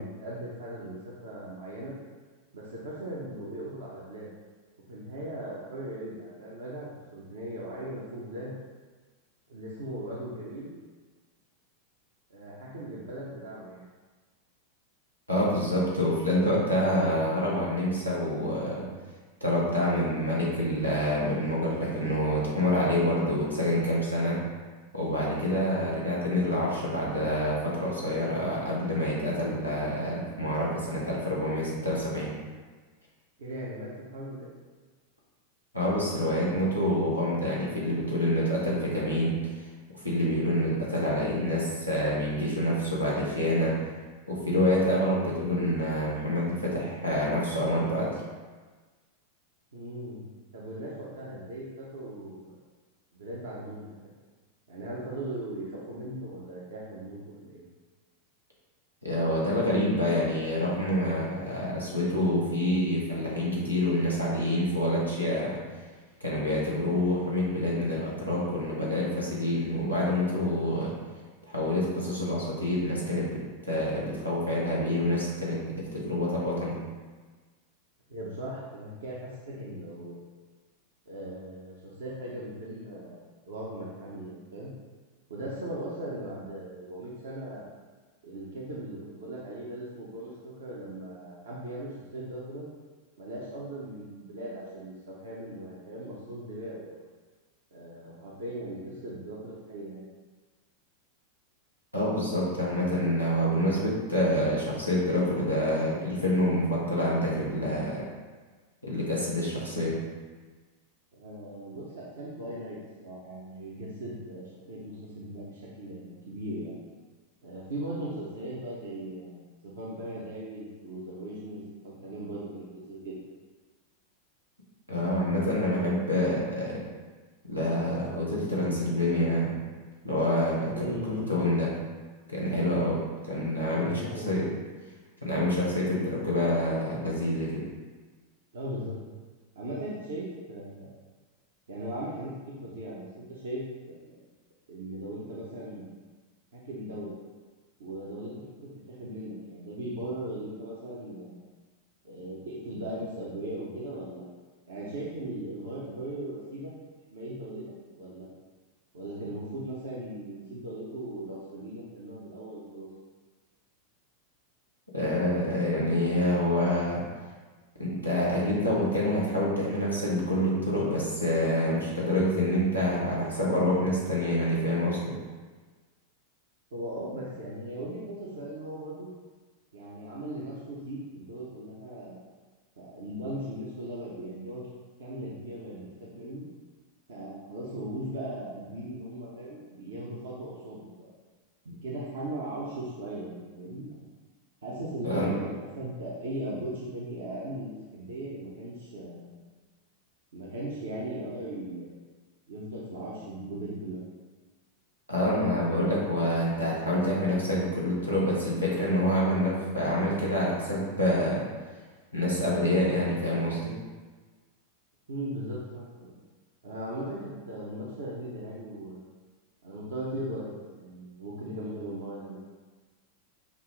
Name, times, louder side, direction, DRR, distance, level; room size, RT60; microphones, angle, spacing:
voice 1, 0.0-1.9 2.5-4.3 4.9-8.5 9.5-10.7 12.3-13.9 33.4-34.5 49.7-50.2 50.5-52.6 53.1-54.1 54.7-57.6 78.1-80.2 81.1-84.7 85.3-87.6 88.2-92.7 93.2-97.1 97.7-100.0 111.1-112.8 113.0-116.8 117.4-123.2 130.6-131.3 133.7-134.4 138.5-139.0 139.5-140.9 141.7-144.3 144.7-145.9 146.5-147.2 147.8-151.4 152.0-154.2 154.7-156.7 157.1-157.7 158.0-158.3 158.9-162.9 176.7-179.1 179.7-182.2 182.8-184.7 185.0-186.5 187.1-191.1 191.6-194.2 194.6-199.4 200.3-202.0 202.5-204.0 215.1-216.1 216.6-219.0 219.6-222.4, right 1 dB, 65° right, -5 dB, 0.7 m, -38 dB
voice 2, 15.3-18.9 19.4-24.4 24.9-32.3 35.7-39.5 39.9-43.8 44.3-48.2 59.0-65.6 66.2-70.9 71.5-76.8 101.9-108.0 108.8-110.0 124.9-126.8 127.4-129.5 130.0-131.7 132.3-133.0 133.3-134.5 135.2-137.6 164.9-167.1 167.8-175.2 195.0-195.3 205.1-211.5 212.1-213.8, left 1 dB, 90° right, -6 dB, 1.0 m, -27 dB
5.4 x 2.5 x 3.1 m, 1.4 s
figure-of-eight pair, 90°, 0 cm